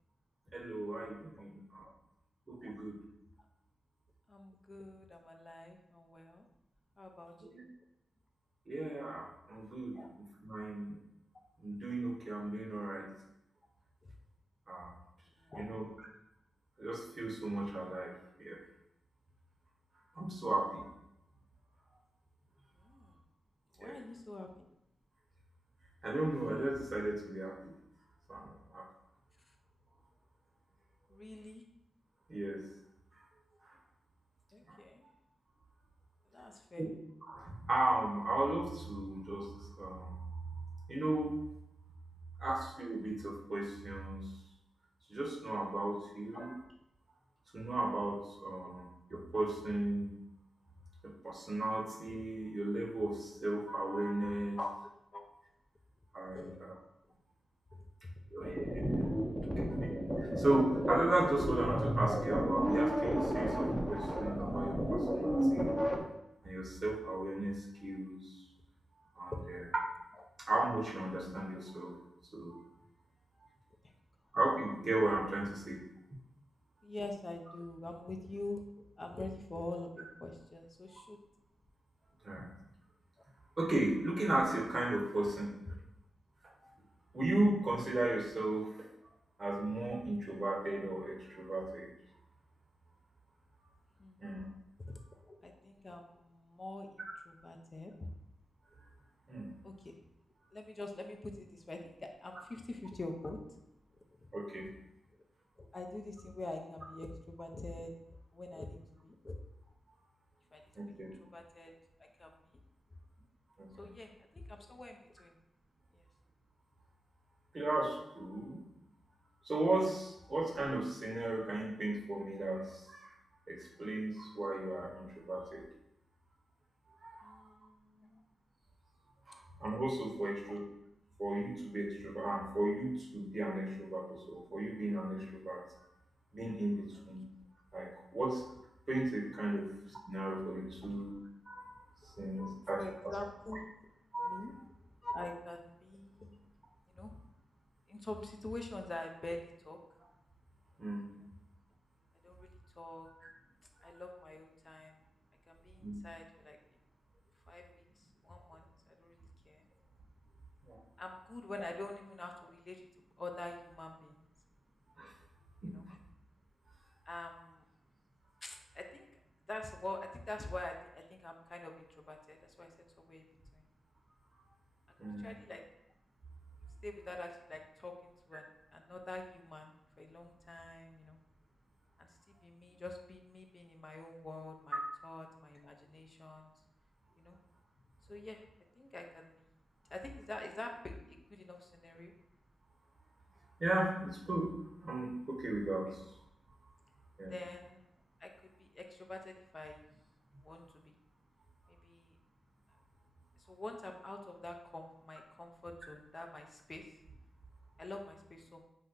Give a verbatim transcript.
Hello, how you doing? Uh, hope you're good. I'm good. I'm alive. I'm well. How about you? Yeah, I'm good. I'm fine. I'm doing okay. I'm doing alright. Uh, you know, I just feel so much alive. Yeah, I'm so happy. Mm. Why are Yeah, you so happy? I don't know. I just decided to be happy. So I'm happy. Really? Yes. Okay, that's fair. Um, I would love to just um, you know, ask you a bit of questions to just know about you, to know about um your person, your personality, your level of self awareness, and uh, your so I think that's just what I want to ask you about. Be asking you a series of questions about your personality and your self awareness skills and uh, how much you understand yourself. So I hope you get what I'm trying to say. Yes, I do. I'm with you. I'm ready for all of your questions. So shoot. Alright. Okay, looking at your kind of person, will you consider yourself as more introverted or extroverted? Hmm. Mm. I think I'm more introverted. Mm. Okay. Let me just let me put it this way. I think I- I'm fifty-fifty of both. Okay. I do this thing where I can be extroverted when I need to be. If I need to be Okay. introverted, I can be. So Okay. yeah, I think I'm somewhere in between. Yes. Yeah, that's cool. So what's what kind of scenario can you paint for me that explains why you are introverted? Mm, And also for extro for you to be extrovert and for you to be an extrovert also, for you being an extrovert, being in between. okay. Like what paint a kind of scenario for the two scenes For types of person. example, me, I can be, you know, in some situations I barely talk. Mm, I don't really talk. I love my own time. I can be mm, inside for like maybe five weeks, one month. I don't really care. I'm good when I don't even have to relate with other human beings, you know. Um I think that's what I think that's why I think I think I'm kind of introverted. That's why I said somewhere in between. I could mm, literally like stay without actually like talking to an, another human for a long time, you know, and still be me, just be me being in my own world, my thoughts, my imaginations, you know. So yeah, I think I can be. I think is that is that a a good enough scenario? yeah, it's cool. I'm okay with that. Okay. Yeah. Then I could be extroverted if I want to be. Maybe so once I'm out of that com my comfort zone, that my space, I love my space so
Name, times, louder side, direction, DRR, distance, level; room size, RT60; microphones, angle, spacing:
voice 1, 0.5-1.8 2.5-3.1 7.4-7.6 8.7-11.0 11.6-13.1 14.7-14.9 15.5-15.9 16.8-18.1 18.4-18.6 20.1-20.9 23.8-24.0 26.0-27.8 28.3-28.9 32.3-32.6 34.7-34.8 36.8-36.9 37.3-40.2 40.9-41.4 42.4-44.3 45.1-46.6 47.5-50.2 51.0-54.6 56.1-56.7 58.3-58.8 59.6-65.8 66.4-68.4 69.2-69.6 70.5-72.0 72.3-72.6 74.3-75.8 82.2-82.5 83.6-85.6 86.6-86.7 87.1-88.9 89.4-91.9 94.2-94.5 98.8-98.9 99.3-99.6 104.3-104.7 110.8-111.2 113.6-113.9 117.5-118.7 119.4-123.2 123.5-125.7 127.0-127.4 129.3-130.6 131.2-135.9 136.3-137.3 137.7-138.4 138.9-139.7 140.1-141.2 141.5-141.8 142.0-143.1 144.1-144.5 150.8-151.1 155.8-156.1 160.7-160.8 165.0-165.1 165.6-165.8 174.3-174.4 175.0-175.3 193.6-194.5 194.8-196.0 197.2-197.3, right 2 dB, 50° right, -1 dB, 0.8 m, -36 dB
voice 2, 4.3-6.5 7.0-7.7 9.9-10.1 14.0-14.1 15.3-15.7 22.8-23.2 23.8-24.7 31.1-31.6 34.5-35.0 36.3-36.9 46.3-46.5 54.6-54.7 55.1-55.3 56.3-56.6 57.7-58.1 58.6-58.7 69.3-69.4 70.1-70.2 76.8-78.6 79.0-81.2 94.0-94.2 94.9-95.0 95.2-98.1 99.6-100.0 100.5-103.4 105.6-107.9 108.3-109.3 110.5-110.6 111.3-111.7 112.2-112.3 113.8-115.4 115.9-116.0 127.2-128.2 140.8-140.9 142.4-143.7 144.2-144.5 145.0-146.5 146.9-147.2 147.9-149.8 151.2-151.3 152.2-152.5 152.8-153.1 153.8-155.0 155.5-156.6 157.5-157.8 158.2-159.6 161.0-162.8 163.2-164.3 165.6-166.0 167.1-167.6 168.4-169.1 169.5-172.7 173.1-173.2 173.5-173.6 175.2-175.6 176.8-178.4 178.7-181.2 182.0-182.1 182.4-186.5 187.2-187.4 188.1-188.4 188.8-189.3 189.9-192.1 197.3-197.9 198.2-198.3 198.6-199.8 200.4-200.7 201.8-202.1 203.5-206.9 207.8-208.6, left 2 dB, 40° left, 3 dB, 0.5 m, -46 dB
sound 1, 58.4-66.0, equal, ahead, 0.6 m, -33 dB
2.6 x 2.2 x 3.7 m, 0.81 s
cardioid pair, 50°, 0 cm